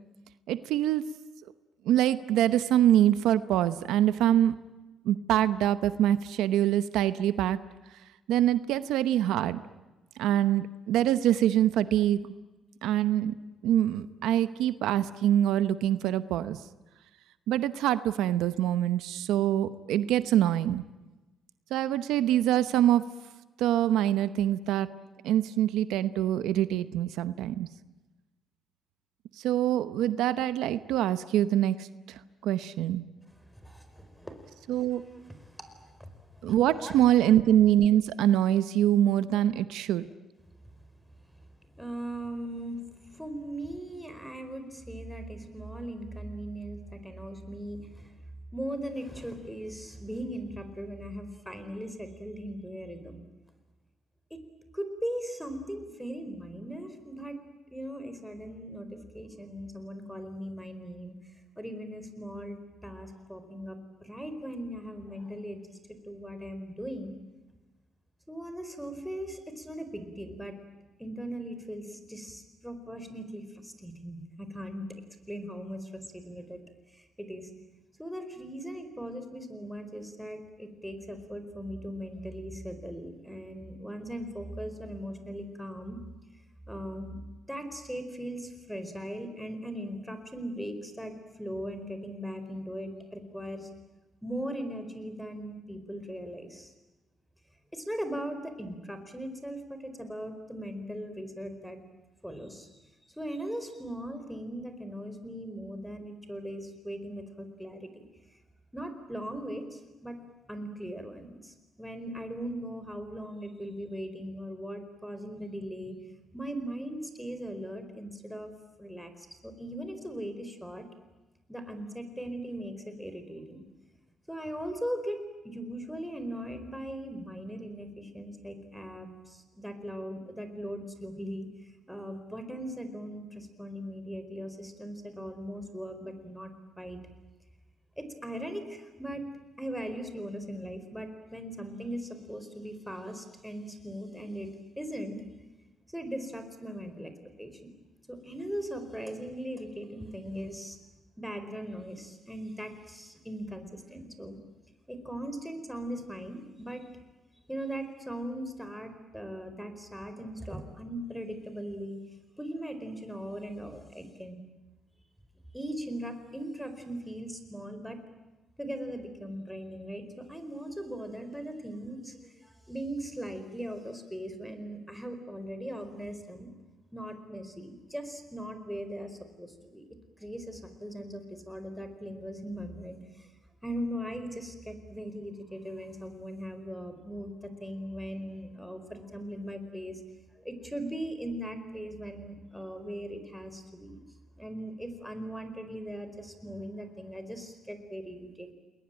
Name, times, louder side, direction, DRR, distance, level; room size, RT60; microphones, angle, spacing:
voice 1, 0.5-1.0 1.9-4.6 5.0-7.6 8.3-9.6 10.2-12.2 12.8-13.4 13.6-16.6 17.5-20.8 21.7-23.0 23.6-24.9 25.2-27.7 29.4-33.0 34.7-35.0 36.4-40.1, right 11 dB, 90° right, 13 dB, 0.8 m, -25 dB
voice 2, 33.5-37.4 41.7-48.1 48.5-53.2 54.3-54.4 54.7-57.4 57.7-61.2 61.6-65.8 66.0-67.1 68.3-70.5 71.0-74.9 75.3-76.6 76.9-77.5 78.0-86.0 86.7-87.2 87.5-93.7 94.2-96.7 97.7-101.8 102.2-102.7 103.2-108.0 108.7-110.2 110.5-116.1 116.3-118.5 118.8-120.9 121.5-123.6 124.3-125.2 125.4-131.5 131.9-136.5 136.8-137.0 138.0-139.3 139.6-144.5 144.8-145.2 145.9-147.1 147.4-147.7 148.1-150.8 151.2-154.4 154.9-156.9 157.5-162.0 162.4-164.4 165.5-168.0 168.6-176.5 176.9-179.8 180.2-183.3 183.6-190.0 190.4-194.0 194.4-198.5, equal, ahead, 7 dB, 4.5 m, -39 dB
29.0 x 21.0 x 9.0 m, 1.1 s
cardioid pair, 90°, 0 cm